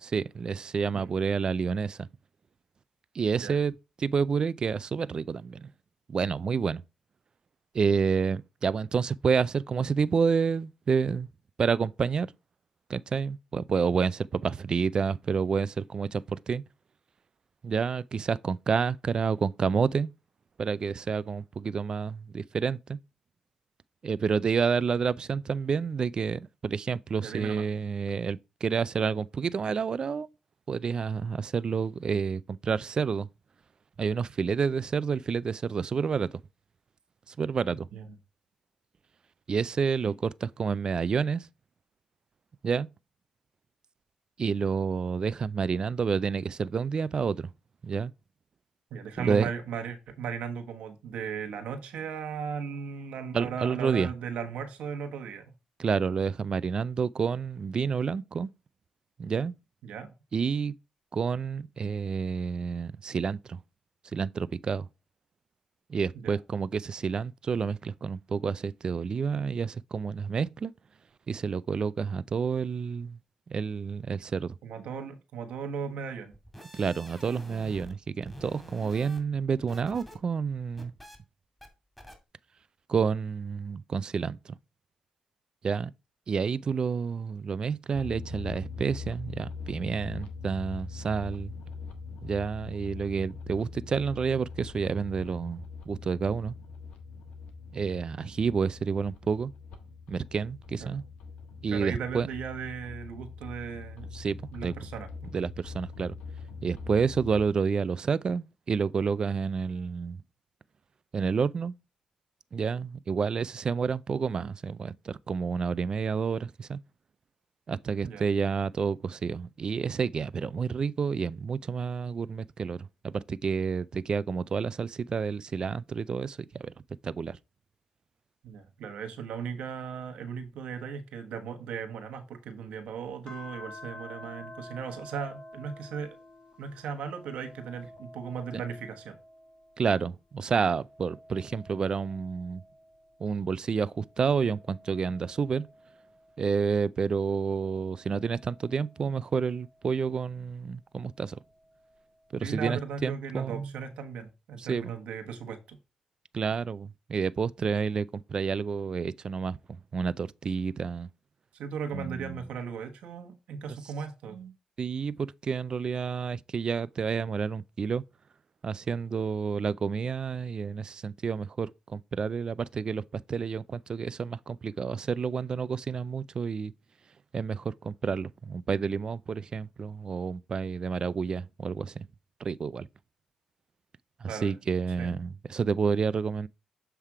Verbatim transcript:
Sí, ese se llama puré a la lionesa. Y Ya. ese tipo de puré queda súper rico también. Bueno, muy bueno. Eh, ya, pues entonces puede hacer como ese tipo de, de- para acompañar, ¿cachai? Pu- pu- o pueden ser papas fritas, pero pueden ser como hechas por ti. Ya, quizás con cáscara o con camote, para que sea como un poquito más diferente. Eh, pero te iba a dar la otra opción también de que, por ejemplo, Ya si dime nomás. él quiere hacer algo un poquito más elaborado, podrías hacerlo, eh, comprar cerdo. Hay unos filetes de cerdo, el filete de cerdo es súper barato, súper barato. Ya. Y ese lo cortas como en medallones, ¿ya? Y lo dejas marinando, pero tiene que ser de un día para otro, ¿ya? Ya, Lo dejarlo de- mari- mari- marinando como de la noche al- a la al, hora, al a la otro hora día, del almuerzo del otro día. claro, lo dejas marinando con vino blanco, ¿ya? ¿Ya? Y con eh, cilantro, cilantro picado. Y después Ya. como que ese cilantro lo mezclas con un poco de aceite de oliva y haces como una mezcla y se lo colocas a todo el, el, el cerdo. Como a todos, como a todos los medallones. Claro, a todos los medallones que quedan todos como bien embetunados con, con, con cilantro, ¿ya? Y ahí tú lo, lo mezclas, le echas las especias, ya, pimienta, sal, ya, y lo que te guste echarle en realidad, porque eso ya depende de los gustos de cada uno. Eh, ají puede ser igual un poco, merquén quizás, Claro. y Claro, ahí después, depende ya del gusto de sí, po, las de, personas. de las personas, claro. Y después eso tú al otro día lo sacas y lo colocas en el, en el horno, ya. Igual ese se demora un poco más, se puede estar como una hora y media, dos horas quizás, hasta que Ya. esté ya todo cocido. Y ese queda, pero muy rico y es mucho más gourmet que el otro. Aparte que te queda como toda la salsita del cilantro y todo eso y queda pero espectacular. Ya. Claro, eso es la única, el único detalle es que demo- demora más porque es de un día para otro, igual se demora más en cocinar. O sea, o sea, no es que se, no es que sea malo, pero hay que tener un poco más de Te- planificación. Claro, o sea, por, por ejemplo, para un, un bolsillo ajustado yo encuentro que anda súper, eh, pero si no tienes tanto tiempo, mejor el pollo con, con mostaza. Pero Sí, si la tienes verdad creo que las dos tiempo, opciones también, en sí, po, términos de presupuesto. claro, po. Y de postre ahí le compráis algo hecho nomás, po, una tortita. Sí, ¿tú recomendarías un- mejor algo hecho en casos como es- estos? Sí, porque en realidad es que ya te vaya a demorar un kilo haciendo la comida y en ese sentido mejor comprar la parte que los pasteles yo encuentro que eso es más complicado hacerlo cuando no cocinas mucho y es mejor comprarlo. Un pay de limón, por ejemplo, o un pay de maracuyá o algo así. Rico igual. Así Claro, sí. que eso te podría recomendar.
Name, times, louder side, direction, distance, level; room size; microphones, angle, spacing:
voice 1, 0.1-2.1 3.2-3.7 4.0-5.7 6.1-6.8 7.7-11.3 11.6-12.3 12.9-16.6 17.6-20.1 20.6-23.0 24.0-30.3 30.7-33.3 34.0-36.3 37.3-37.9 39.5-41.5 42.6-42.9 44.4-47.5 47.8-48.1 49.2-49.5 53.3-54.1 55.8-58.5 59.2-59.5 60.3-60.7 61.1-63.6 64.1-64.9 65.9-70.7 71.3-73.2 73.5-74.5 76.7-80.9 82.9-84.4 85.6-85.9 86.3-91.5 92.2-96.5 97.7-99.5 100.1-101.0 101.6-102.3 104.1-104.7 105.3-106.1 106.6-110.2 111.1-111.8 112.5-116.8 117.7-126.7 127.0-127.4 139.8-142.6 143.2-145.7 146.4-151.4 152.3-153.7 154.6-155.0 156.3-159.6 159.9-161.1 161.9-162.4 164.8-168.0 168.6-176.7 177.3-181.9 182.4-182.9 184.2-186.5, right 6 dB, 45° right, 0.3 m, -29 dB
voice 2, 27.2-27.6 37.7-38.2 40.0-40.1 48.9-55.5 59.8-60.2 66.1-66.4 74.6-76.3 100.8-101.0 101.7-104.2 104.5-105.4 118.0-118.2 128.4-136.2 136.6-139.2 152.4-155.8 161.5-164.5 184.3-184.5 185.0-185.1, right 6 dB, 85° right, 1.2 m, -37 dB
sound 1, 76.3-78.0 78.2-80.2 80.5-81.2 81.6-81.7 82.0-82.2, equal, 5° left, 2.3 m, -47 dB
sound 2, 87.9-107.4, left 4 dB, 85° left, 1.3 m, -42 dB
sound 3, 133.3-140.0 140.4-143.3 143.9-146.7 147.4-149.9 151.2-152.3, left 1 dB, 40° left, 1.6 m, -51 dB
7.4 x 3.4 x 4.7 m
cardioid pair, 80°, 2 cm